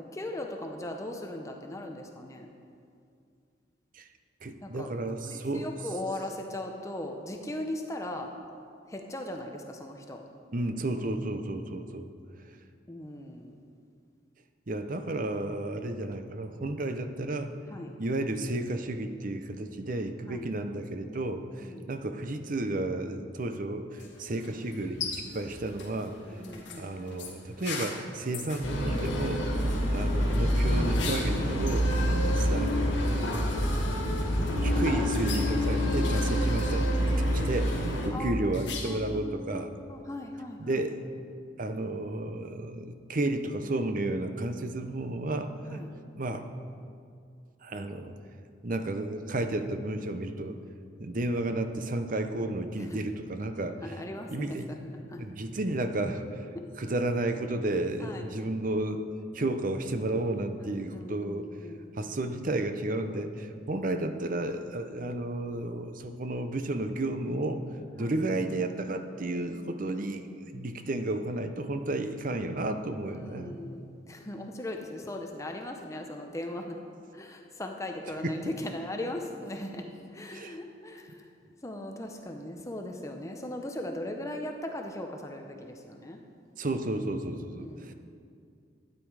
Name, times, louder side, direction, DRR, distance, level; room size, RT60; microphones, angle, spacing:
voice 1, 0.0-2.5 4.6-4.9 5.3-8.3 8.9-10.2 12.9-13.6 17.7-18.0 20.3-20.5 21.3-21.9 26.2-26.9 29.6-29.8 38.1-40.8 45.7-45.9 52.8-53.0 53.8-55.2 56.5-56.7 58.0-58.3 60.6-61.9 68.0-68.1 69.5-70.0 73.0-73.8 74.1-76.8 77.1-81.3 81.6-86.2 87.3-87.9, left 1 dB, 15° left, 3 dB, 0.7 m, -39 dB
voice 2, 4.4-5.7 10.5-12.1 14.7-17.5 18.0-26.2 26.7-29.4 29.9-31.9 32.3-33.8 34.5-39.7 40.6-41.0 41.6-45.8 46.1-46.5 47.6-48.1 48.6-50.6 51.0-53.9 54.3-54.7 55.1-56.5 56.8-59.0 59.3-61.5 61.9-67.6 68.0-70.3 70.5-73.6 78.2-78.4 80.3-80.5 86.6-87.9, right 2 dB, 45° right, 7 dB, 0.7 m, -32 dB
sound 1, 24.0-39.2, left 5 dB, 70° left, 1.9 m, -43 dB
sound 2, 28.6-38.1, equal, 90° left, 2.1 m, -27 dB
12.5 x 9.3 x 4.8 m, 2.3 s
head